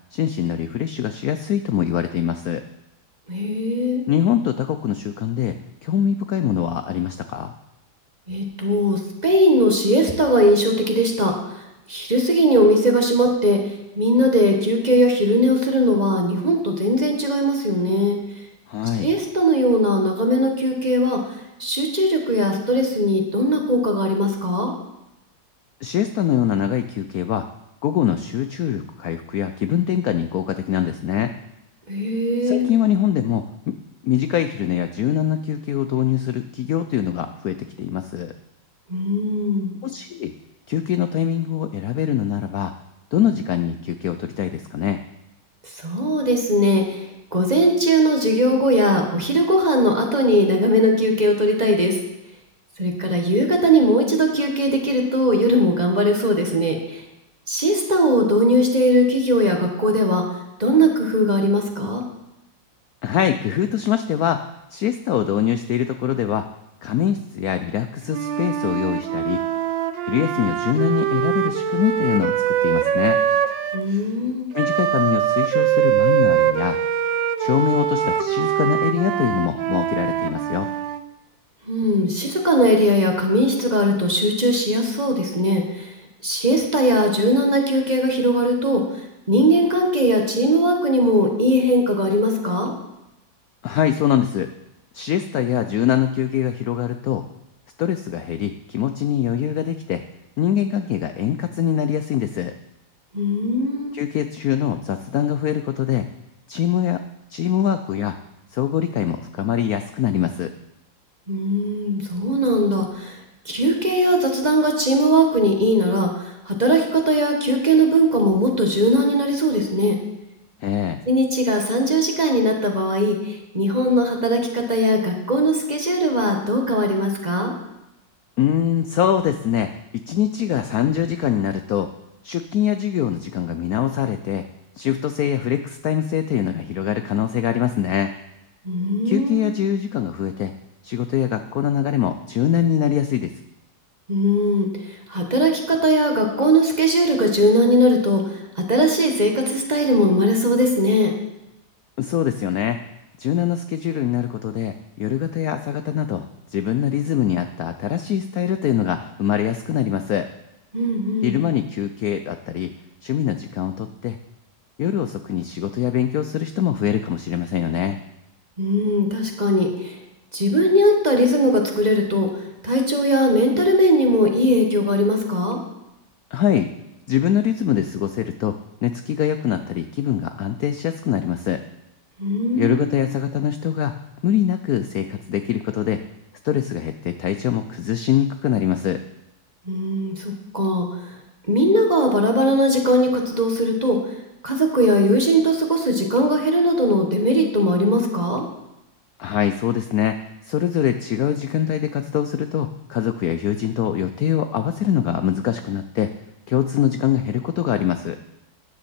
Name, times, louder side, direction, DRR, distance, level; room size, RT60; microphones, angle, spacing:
voice 1, 0.1-2.6 4.1-7.5 18.7-19.1 25.8-27.5 27.8-31.3 32.4-33.8 34.0-38.3 39.8-40.3 40.7-42.7 43.1-45.0 63.0-64.5 64.7-66.4 66.8-69.5 70.1-73.2 74.5-76.8 77.4-80.7 93.6-94.5 94.9-97.2 97.8-100.0 100.4-102.5 103.9-106.1 106.5-107.0 107.3-108.2 108.5-110.5 120.6-121.0 128.4-129.7 130.1-131.9 132.2-134.5 134.8-138.1 139.0-140.5 140.8-143.3 152.0-152.8 153.2-160.3 161.2-162.7 163.0-164.2 164.8-168.0 176.3-176.7 177.1-178.6 178.8-181.6 182.6-183.9 184.2-186.0 186.4-189.0 199.2-200.2 200.4-206.1 206.5-208.2, left 10 dB, 70° left, 10 dB, 0.9 m, -23 dB
voice 2, 3.3-4.0 8.3-11.3 11.9-18.2 19.0-21.2 21.6-24.7 31.9-32.7 38.9-39.7 45.7-47.0 47.3-52.0 52.8-57.0 57.5-60.2 60.6-62.0 73.7-74.5 81.7-85.9 86.2-92.7 103.1-104.0 111.3-113.2 113.4-120.0 121.1-127.5 138.6-139.4 144.1-151.1 160.7-161.4 168.6-170.0 170.3-172.3 172.6-175.6 182.2-183.0 189.6-191.1 191.5-194.0 194.4-198.4, equal, 25° right, 2 dB, 1.3 m, -19 dB
Wind instrument woodwind instrument, 68.1-73.9 74.5-81.0, right 11 dB, 80° right, 1.3 m, -22 dB
13.0 x 10.0 x 4.3 m, 0.92 s
omnidirectional pair, 2.0 m